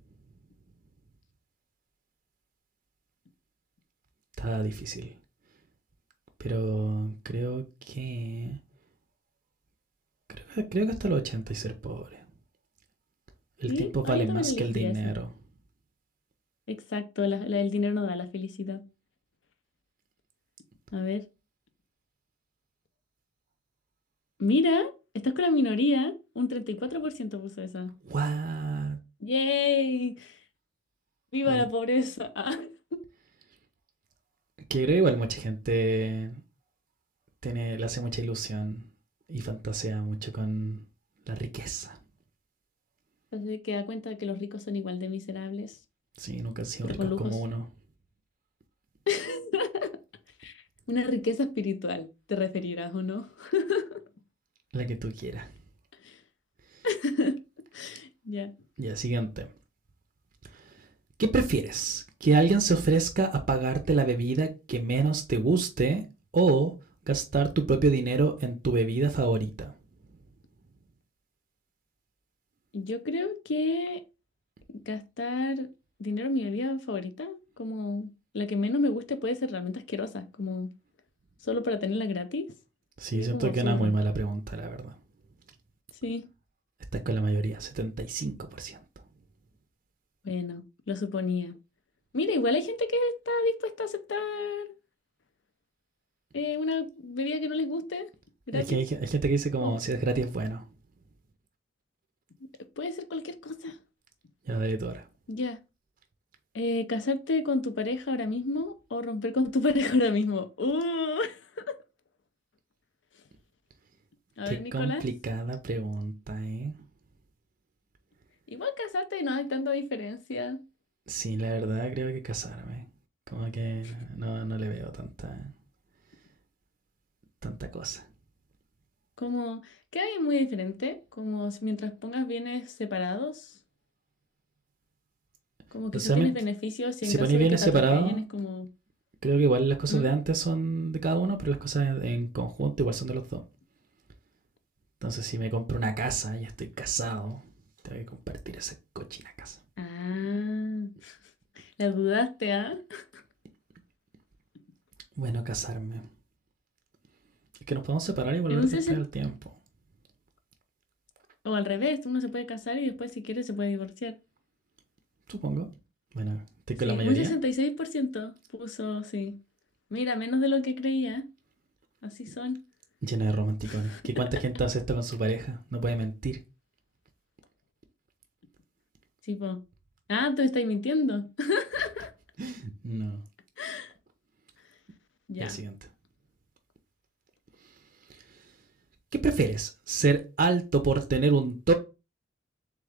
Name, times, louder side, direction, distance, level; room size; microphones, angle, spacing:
voice 1, 4.4-5.1 6.4-8.6 10.3-12.3 13.6-15.3 28.0-29.0 31.5-31.7 34.7-36.4 37.4-38.8 39.3-40.8 41.3-42.0 46.2-47.6 54.7-55.5 56.7-56.8 58.8-59.5 60.5-60.9 61.2-66.0 66.3-66.7 67.1-69.7 83.0-84.9 87.1-88.8 98.5-100.7 104.5-105.1 114.5-116.8 121.1-122.9 123.3-125.5 127.4-128.1 135.9-136.3 137.0-138.2 139.2-143.4 145.0-147.5 147.8-149.6 155.2-156.1 157.7-159.3 165.3-165.7 166.1-167.3 172.3-172.4 173.0-176.4 182.4-183.2 185.4-185.9 188.3-188.4 189.1-191.7, right 3 dB, 45° right, 0.5 m, -28 dB
voice 2, 13.7-15.0 16.7-18.8 20.9-21.2 24.4-27.9 29.2-30.3 31.3-33.0 43.3-45.7 46.8-47.4 49.1-50.0 50.4-50.5 50.9-54.0 56.0-56.2 56.8-57.4 57.7-58.5 72.7-74.0 74.7-75.7 76.0-80.7 81.4-82.5 83.1-83.9 86.0-86.3 90.2-91.5 92.1-94.7 96.3-98.1 98.5-98.8 99.6-99.7 102.8-103.8 105.3-105.6 106.5-111.8 114.4-115.0 118.5-120.6 129.2-133.5 135.7-138.7 139.9-140.1 149.8-151.2 151.6-153.0 158.5-159.0 161.4-164.2 166.8-169.4 169.9-171.3 172.0-172.6 173.6-174.0 179.3-179.6 180.1-182.1 183.6-183.9 185.3-185.6, left 3 dB, 70° left, 0.5 m, -30 dB
3.7 x 3.5 x 3.4 m
head